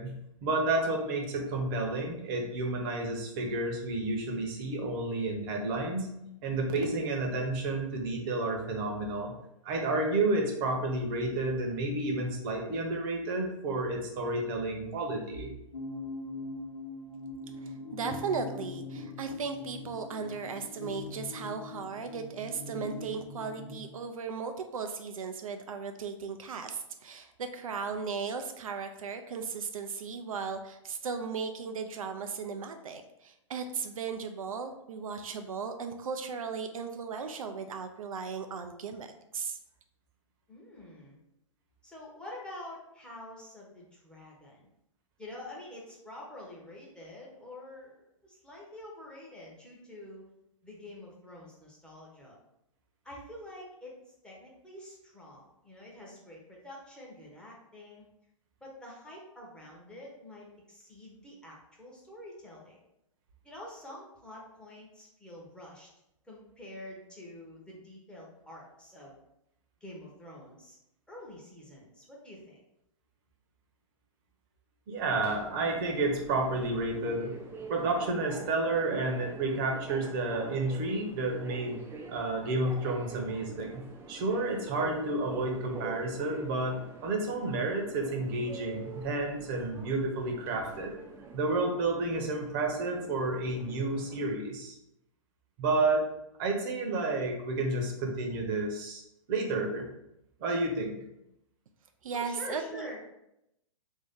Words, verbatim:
But that's what makes it compelling. It humanizes figures we usually see only in headlines, and the pacing and attention to detail are phenomenal. I'd argue it's properly rated and maybe even slightly underrated for its storytelling quality. Definitely. I think people underestimate just how hard it is to maintain quality over multiple seasons with a rotating cast. The Crown nails character consistency while still making the drama cinematic. It's bingeable, rewatchable, and culturally influential without relying on gimmicks. Hmm. So, what about House of the Dragon? You know, I mean, it's properly rated or slightly overrated due to the Game of Thrones nostalgia. I feel like it's technically strong. You know, it has great production, good acting, but the hype around it might exceed the actual storytelling. You know, some plot points feel rushed compared to the detailed arcs of Game of Thrones early seasons. What do you think? Yeah, I think it's properly rated. Production is stellar and it recaptures the intrigue that made uh, Game of Thrones amazing. Sure, it's hard to avoid comparison, but on its own merits, it's engaging, tense, and beautifully crafted. The world building is impressive for a new series, but I'd say like we can just continue this later. What do you think? Oh, Yes, sure, okay. sure.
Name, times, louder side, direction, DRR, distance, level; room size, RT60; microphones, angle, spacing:
voice 1, 0.0-6.1 6.4-9.3 9.6-15.5 74.9-77.3 77.7-81.8 82.1-90.9 91.3-94.8 95.6-96.1 96.4-99.0 99.3-99.9 100.4-101.0, right 2 dB, 40° right, 1 dB, 0.8 m, -31 dB
sound 1, 15.7-23.9, left 2 dB, 85° left, 0.9 m, -42 dB
voice 2, 17.6-39.6 102.0-102.9, right 5 dB, 80° right, 6 dB, 0.4 m, -36 dB
voice 3, 40.5-41.2 41.8-44.7 45.2-50.3 50.6-52.3 53.0-58.1 58.6-62.8 63.4-65.9 66.2-69.1 69.8-70.8 71.1-72.6 102.1-103.0, left 1 dB, 5° left, -4 dB, 0.8 m, -47 dB
Subway metro underground, 75.0-94.3, right 3 dB, 15° right, 0.3 m, -45 dB
3.3 x 2.7 x 3.6 m, 0.84 s
hypercardioid pair, 125°, 17 cm